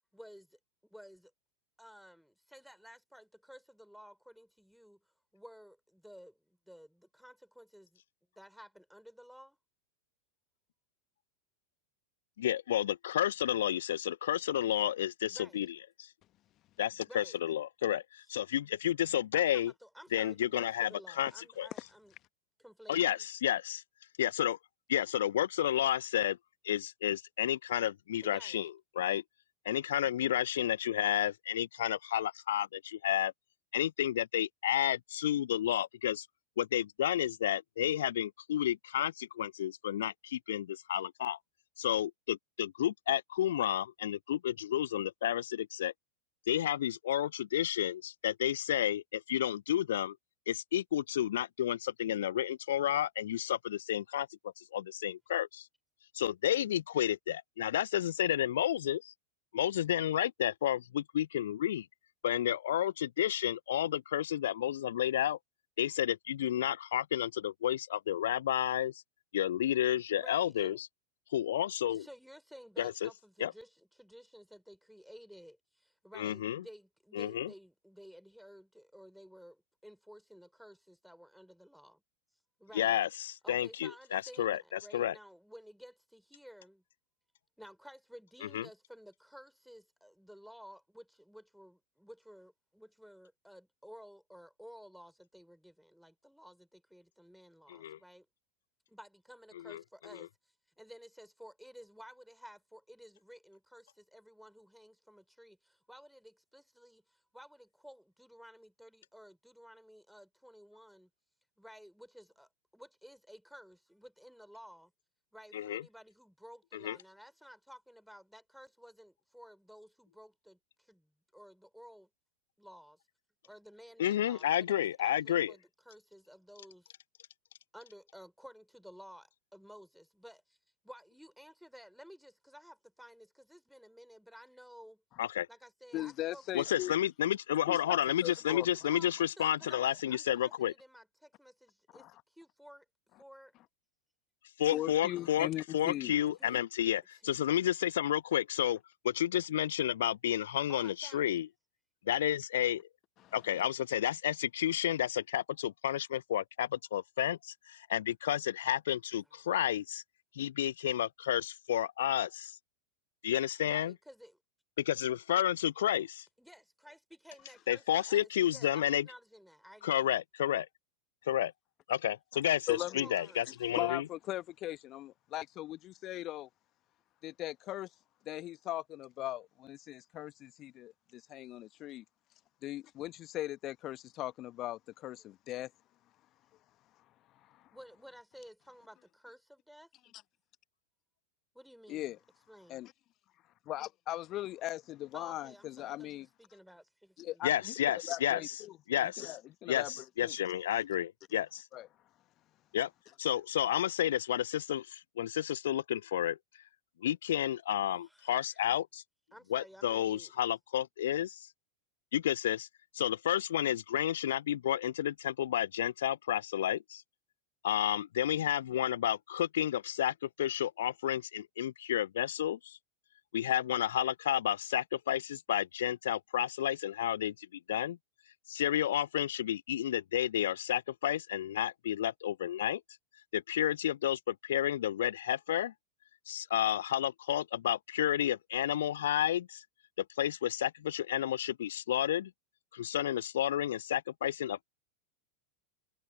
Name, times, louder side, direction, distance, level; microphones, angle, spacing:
voice 1, 0.1-1.3 1.8-8.0 8.4-9.6 15.2-15.7 17.0-17.4 19.3-22.1 22.6-23.3 28.2-28.7 70.1-70.8 71.9-82.0 82.6-83.0 83.4-86.8 87.6-98.3 98.9-111.1 111.6-114.9 115.3-122.1 122.6-123.0 123.4-127.0 127.7-130.6 130.8-135.0 135.5-136.7 138.4-142.8 143.2-143.5 146.4-146.6 147.2-147.5 150.7-151.4 163.6-164.4 166.4-170.2 173.0-173.4 187.7-190.1 191.5-192.2 192.5-192.8 195.1-197.4 207.9-208.7 209.3-210.4, equal, ahead, 4.3 m, -54 dB
voice 2, 12.4-16.1 16.8-19.7 20.1-21.7 22.9-23.8 24.2-24.6 24.9-26.4 26.6-28.7 29.0-29.2 29.7-33.3 33.7-36.3 36.6-41.4 41.8-45.9 46.5-50.2 50.5-55.7 56.1-59.1 59.5-61.9 62.2-65.4 65.8-68.9 69.3-70.9 71.3-72.1 72.8-73.1 73.4-73.5 76.2-76.6 77.1-77.5 82.7-85.1 88.4-88.7 97.7-98.0 99.6-99.8 115.5-115.8 116.7-117.0 124.0-125.5 135.2-135.5 136.5-140.7 144.6-148.8 149.0-151.5 152.1-152.8 153.3-160.0 160.4-162.6 163.2-163.9 164.8-166.2 167.7-169.1 169.8-170.7 171.3-171.5 171.9-174.1 197.4-198.5 198.9-199.3 199.7-201.6 202.7-202.9 203.2-206.4 207.0-209.0 209.5-211.5 212.1-212.7 212.9-217.0 217.6-222.8 223.3-228.0 228.5-232.8 233.3-235.7 236.3-239.6 240.2-242.3 242.7-244.7, left 11 dB, 60° left, 0.5 m, -31 dB
voice 3, 135.9-136.9 137.7-138.7 142.0-142.1 144.7-146.1 146.5-146.6 153.2-153.3 172.7-173.1 173.5-176.5 177.2-177.9 178.2-182.0 182.6-185.7 187.5-187.6 191.9-192.2 192.7-192.9 193.7-196.3 197.2-197.7 198.1-198.7 199.0-200.3 201.7-201.9, left 15 dB, 35° left, 1.4 m, -39 dB
figure-of-eight pair, 90°, 0 cm